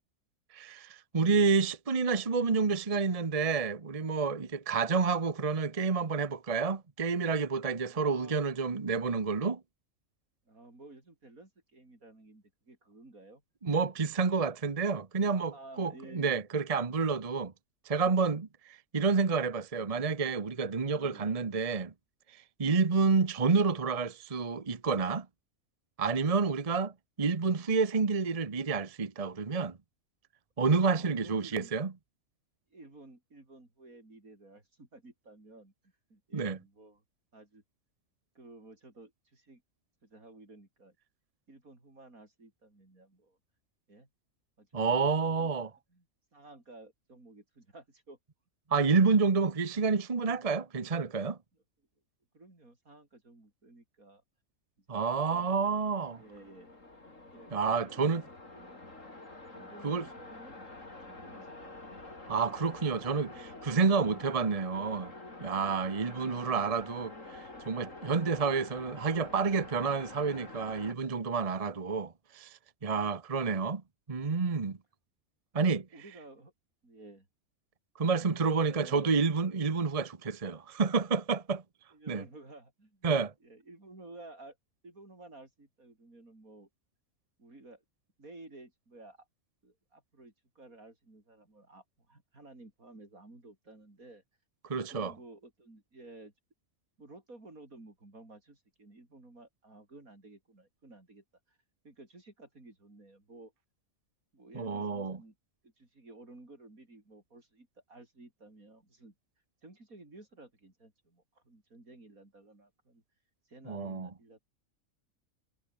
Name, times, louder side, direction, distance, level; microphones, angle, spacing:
voice 1, 0.5-9.6 13.6-17.5 17.8-21.9 22.3-25.3 26.0-26.9 27.2-29.8 30.6-31.9 36.3-36.6 44.7-45.7 48.7-51.4 54.9-56.2 57.5-58.2 59.8-60.0 62.3-65.1 65.4-73.8 74.1-74.8 75.5-75.9 78.0-81.6 82.1-82.2 83.0-83.3 94.6-95.1 104.5-105.2 113.7-114.1, right 4 dB, 30° right, 1.1 m, -29 dB
voice 2, 7.9-8.4 10.5-13.4 15.2-16.4 20.9-21.3 30.8-31.7 32.7-37.0 37.3-37.6 38.3-39.6 40.0-41.0 41.5-43.4 43.9-44.1 44.6-46.1 46.3-48.2 51.5-51.6 52.3-54.2 54.8-55.5 56.1-56.7 57.3-58.2 58.5-58.8 59.5-60.8 61.0-61.8 63.9-64.3 75.9-76.5 76.8-77.3 78.3-79.2 81.9-83.1 83.4-84.6 84.8-86.7 87.4-87.8 88.2-89.3 89.6-94.2 94.9-96.3 97.0-101.6 101.8-103.5 104.3-105.4 105.6-109.1 109.6-113.0 113.5-114.4, right 2 dB, 75° right, 6.2 m, -54 dB
sound 1, 55.4-70.9, left 2 dB, 60° left, 5.3 m, -48 dB
omnidirectional pair, 1.5 m